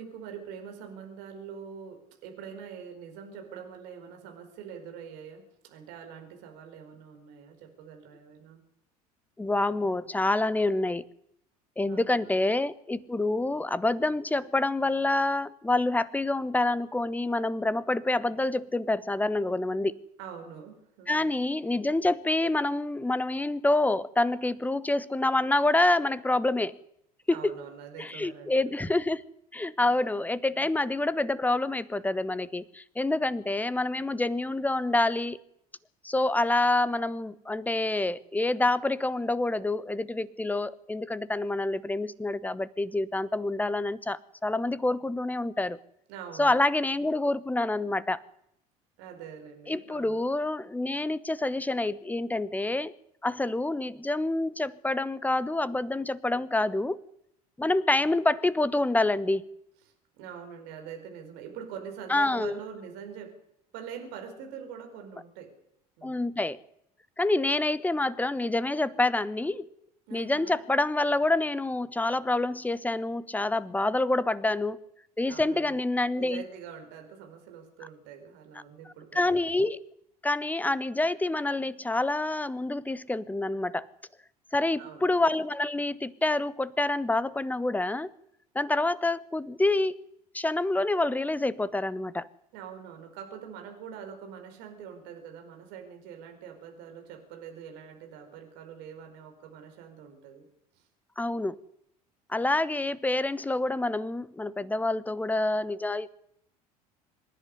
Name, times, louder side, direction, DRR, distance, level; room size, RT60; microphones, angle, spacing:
voice 1, 0.0-8.6 9.7-10.1 11.9-12.3 20.2-21.3 27.3-28.7 29.8-30.0 30.5-30.6 46.1-46.6 49.0-50.2 60.2-63.3 63.7-65.5 66.0-66.2 70.1-70.6 75.2-75.8 76.1-79.2 84.8-85.2 92.5-100.5, right 7 dB, 60° right, 5 dB, 4.8 m, -44 dB
voice 2, 9.4-11.0 11.8-20.0 21.1-26.8 27.3-27.5 28.0-29.2 29.5-35.4 36.0-45.8 46.4-48.2 49.7-52.9 53.2-57.0 57.6-59.4 62.1-62.6 66.0-66.6 67.2-69.7 70.1-74.8 75.2-76.4 79.1-79.8 80.2-83.9 84.5-88.1 88.5-90.0 90.3-92.3 101.2-101.6 102.3-106.1, left 2 dB, 10° left, 20 dB, 1.0 m, -27 dB
25.0 x 11.0 x 9.9 m, 0.77 s
figure-of-eight pair, 65°, 20 cm